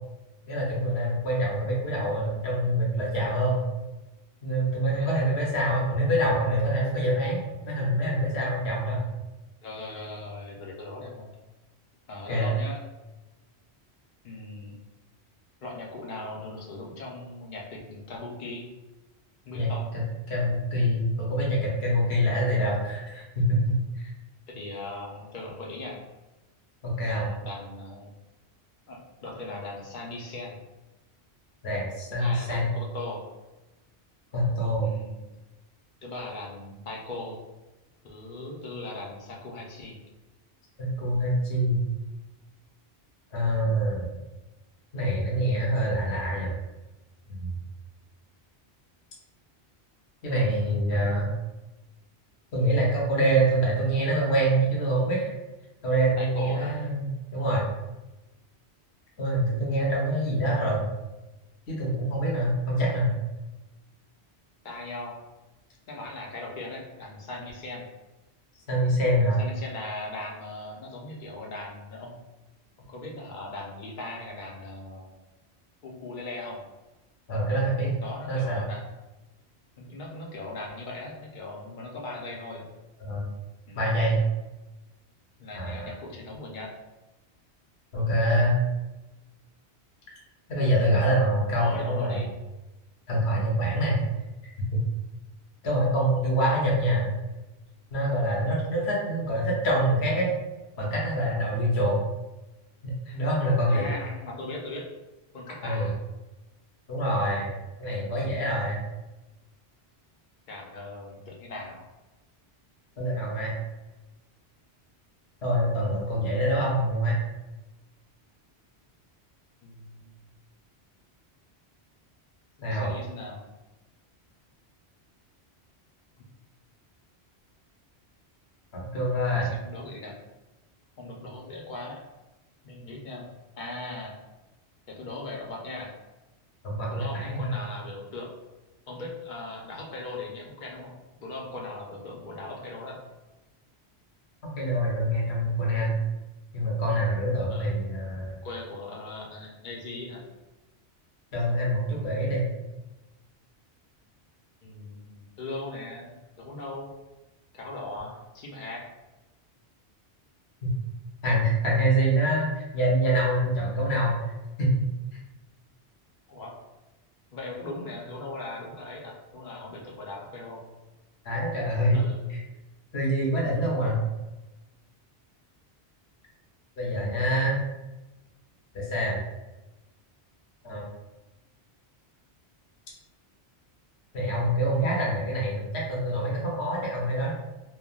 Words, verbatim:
nghĩa là kiểu người ta quan trọng là phải cúi đầu trong việc lời chào hơn, nên tôi mới có thêm cái vế sau á. Còn nếu vế đầu á thì có thể có giảm án, mấy hình mấy hình vế sau quan trọng nữa. Rồi rồi rồi rồi, rồi để tôi đố nha. Ờ, lâu lâu Ok. nhá. Ừm, loại nhạc cụ nào thường được sử dụng trong nhạc kịch Kabuki? Mỹ Nhạc Phẩm. kịch kabuki, tôi có biết nhạc kịch kabuki là cái gì đâu. Thế thì uh, cho gợi ý nha. Ok không? Ờ, đàn uh, đầu tiên là đàn shamisen, Đàn thứ san hai là đàn san koto, photo. Ừm, thứ ba là đàn taiko, thứ tư là đàn shakuhachi. Shakuhachi. Ờ, này nó nghe hơi lạ lạ vậy. Ừ. Cái này ờ, tôi nghĩ là câu câu D, tôi tại tôi nghe nó hơi quen chứ tôi không biết. Câu D tôi nghe Taiko nó, hả? đúng rồi, tôi, tôi nghe nó trong cái gì đó rồi chứ tôi cũng không biết nữa, không chắc nữa. Tai nhau. Đáp án là cái đầu tiên đấy, đàn shamisen. Samisen hả? Shamisen là đàn mà nó giống như kiểu đàn ông, ông có biết là đàn guitar hay là đàn uh, ukulele không? Ờ cái đó phải biết. Đó nó Nó kiểu sao? đàn, nó nó kiểu đàn như vậy á, nó kiểu nhưng mà nó có ba giây thôi. Ờ, Ừ. ba giây. Là nhạc, nhạc À, cụ truyền thống của Nhật. ok. Thế bây giờ tôi gửi lại một câu Rồi đến ông nói đi. thần thoại Nhật Bản này. Có một cái con yêu quái ở Nhật nha, nó gọi là nó nó thích, nó gọi là thích trông người khác ấy, bằng cách nó gọi là đậu như chuột. Đó là con gì? À mà tôi biết tôi biết, con cắt Ừ, tả. đúng rồi, cái này quá dễ rồi. Chả giờ tưởng thế nào. Có được không đây? Tôi toàn lựa câu dễ để đó không không ấy. Ừ. Suy Nào. nghĩ xem nào. Tập trung Để lên. xem đố cái gì nào, không được đố dễ quá. Mình nghĩ xem. À, để tôi đố về động vật nha. Động vật Đố Nhật ông Bản. con nào là biểu tượng. Ông biết uh, đảo Hokkaido thì nghe cũng quen đúng không? Đố ông con nào là biểu tượng của đảo Hokkaido đó. Hokkaido thì tôi nghe trong Conan, nhưng mà con nào là biểu tượng thì Ờ, uh, quê của uh, Neji hả? cho thêm một chút gợi ý đi. Ừm, Ưu nè, gấu nâu, cáo đỏ, chim hạc. thằng thằng Heiji nó da da nâu nên chọn gấu nâu. Ủa? Vậy cũng đúng nè, gấu nâu là đúng là ấy thật, đúng là biểu tượng của đảo Hokkaido. Đấy trời ơi, Ừ. tư duy quá đỉnh luôn mà. Bây giờ nha, để xem. Ờ, này ông kiểu ông khá rành về cái này, chắc tôi tôi hỏi mấy cái khó khó chắc ông phải đoán.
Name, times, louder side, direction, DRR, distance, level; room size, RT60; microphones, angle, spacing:
voice 1, 0.4-3.6 4.4-9.0 12.3-12.6 19.5-20.0 20.3-23.8 26.8-27.3 31.6-32.7 34.3-34.9 40.8-41.8 43.3-44.1 44.9-46.6 47.3-47.5 50.2-51.3 52.5-55.3 55.8-57.6 59.2-60.9 61.7-63.1 68.7-69.4 77.3-78.0 78.3-78.6 83.0-83.3 83.7-84.2 85.5-85.9 87.9-88.6 90.5-92.2 93.1-94.2 94.7-94.8 95.6-97.1 97.9-100.3 100.8-102.0 102.8-103.9 105.6-105.9 106.9-107.5 107.8-108.8 113.0-113.5 115.4-117.3 122.6-122.9 128.7-129.5 136.6-137.5 144.6-146.0 146.5-148.4 151.3-152.5 160.6-160.7 161.2-164.3 164.6-164.8 171.2-172.4 172.9-174.0 176.8-177.6 178.7-179.2 180.6-180.8 184.1-187.3, right 1 dB, 75° left, -3 dB, 1.0 m, -25 dB
voice 2, 9.6-11.3 12.1-12.8 14.2-14.8 15.6-18.7 19.4-19.9 24.5-26.0 27.0-28.1 28.9-30.6 32.2-33.2 34.8-35.2 36.0-37.4 38.0-40.0 56.2-56.8 64.6-65.2 65.9-67.8 69.4-72.1 72.8-75.1 75.8-76.6 78.0-78.8 79.8-82.7 83.7-83.9 85.4-86.7 91.5-92.3 96.4-96.7 103.7-104.9 105.3-106.0 110.5-111.9 119.6-120.1 122.6-123.4 129.2-130.2 131.0-132.0 132.6-133.3 133.6-134.1 134.9-135.9 136.9-138.3 138.9-143.0 147.5-147.7 148.4-150.2 154.6-157.0 157.5-158.8 166.3-166.5 167.3-170.6 171.9-172.2 177.0-177.2, left 2 dB, 55° left, -1 dB, 0.6 m, -39 dB
3.1 x 2.1 x 2.3 m, 1.1 s
omnidirectional pair, 1.1 m